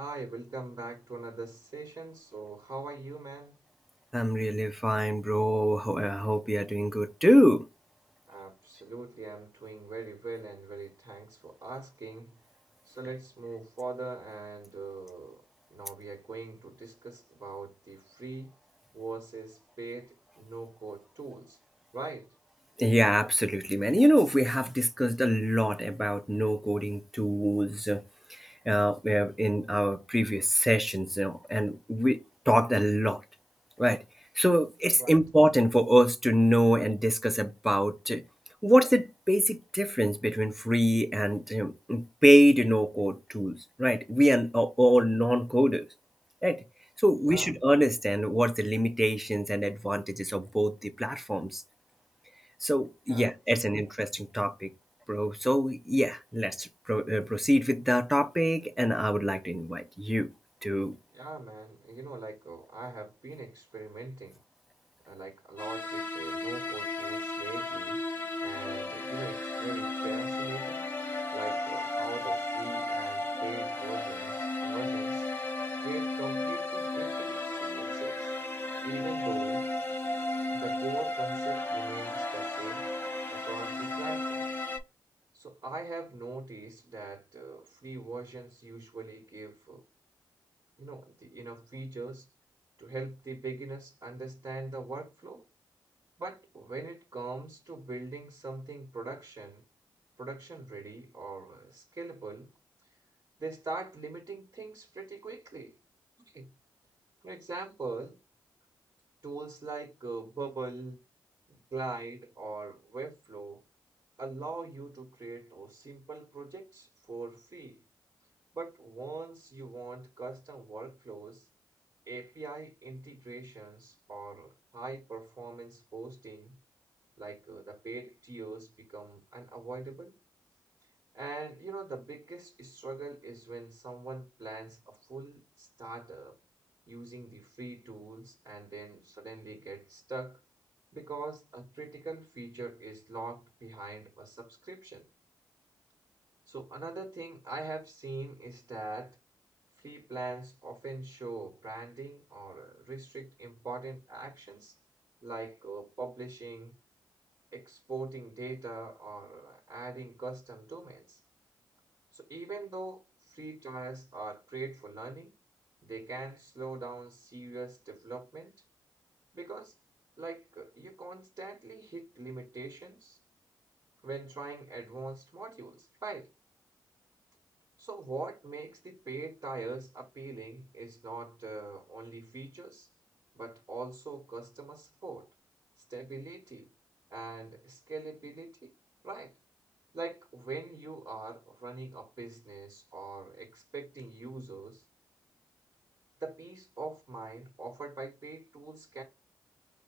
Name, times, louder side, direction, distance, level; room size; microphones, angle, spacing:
voice 1, 0.0-3.6 8.3-12.3 12.8-15.4 15.7-18.5 18.9-21.6 21.9-22.3 35.0-35.2 47.2-47.5 53.1-53.3 53.6-53.8 61.1-64.4 65.1-68.0 68.4-70.8 71.3-75.3 75.8-78.3 78.8-79.6 80.5-82.9 83.3-84.6 85.3-89.8 90.8-92.3 92.8-95.4 96.2-99.6 100.2-102.5 103.4-105.7 106.3-106.5 107.2-108.2 109.2-111.0 111.5-113.6 114.2-117.8 118.5-121.5 122.1-126.6 127.2-130.1 131.1-136.4 136.9-140.4 140.9-145.0 146.5-149.2 149.8-154.8 155.2-156.7 157.5-161.2 162.1-165.3 165.8-168.5 169.3-169.7 170.2-173.2 174.0-176.3 177.8-182.9 183.3-185.3 185.9-186.7 187.1-188.7 189.0-189.3 189.9-194.8 196.2-199.0, right 3 dB, 40° right, 1.6 m, -42 dB
voice 2, 4.1-7.6 22.8-28.0 28.3-32.2 32.5-33.2 33.8-34.0 34.4-38.2 38.6-45.8 46.4-46.6 47.0-51.6 52.6-54.7 55.1-60.3 60.6-61.0, equal, ahead, 0.7 m, -25 dB
sound 1, 65.6-84.8, left 2 dB, 25° left, 1.1 m, -34 dB
4.8 x 2.3 x 4.6 m
cardioid pair, 55°, 8 cm